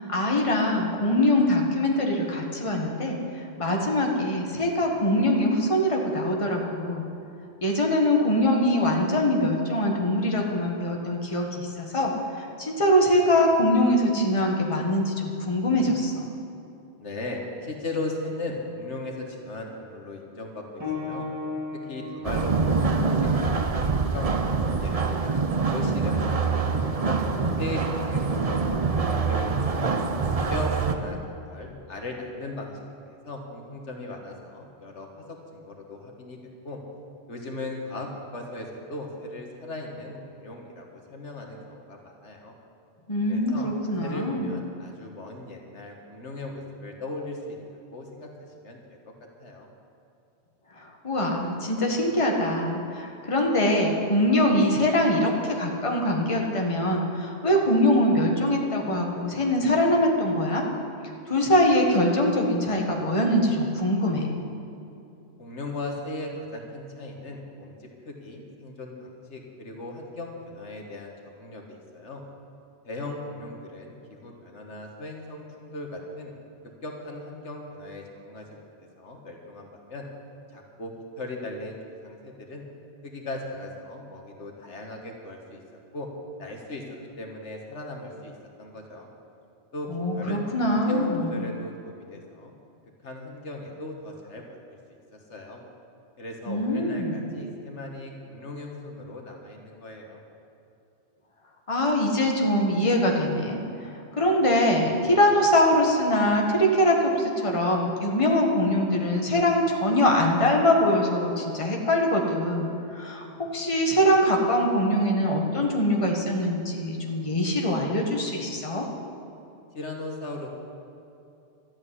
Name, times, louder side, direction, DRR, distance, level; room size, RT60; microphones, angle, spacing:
voice 1, 0.0-7.0 7.6-16.3 43.1-44.6 50.8-60.6 61.3-64.3 89.9-91.4 96.5-97.3 101.7-118.9, left 1 dB, 30° left, 0 dB, 1.7 m, -23 dB
voice 2, 17.0-21.3 21.9-27.2 27.6-29.9 30.5-31.2 31.5-36.4 36.6-36.8 37.3-42.5 43.3-43.7 44.0-47.6 47.9-48.3 48.6-48.8 49.4-49.7 65.4-72.2 72.8-76.3 76.8-80.1 80.5-82.6 83.0-85.6 85.9-86.1 86.4-88.3 88.6-89.1 89.7-89.9 90.1-90.4 90.9-92.5 93.0-95.6 96.2-100.2 119.7-120.5, left 2 dB, 80° left, 1 dB, 1.9 m, -37 dB
sound 1, 20.8-31.0 32.0-32.1 32.8-32.9, left 3 dB, 15° right, 3.6 m, -40 dB
sound 2, 22.2-30.9, right 4 dB, 35° right, 0.8 m, -25 dB
13.0 x 8.6 x 9.9 m, 2.7 s
omnidirectional pair, 1.2 m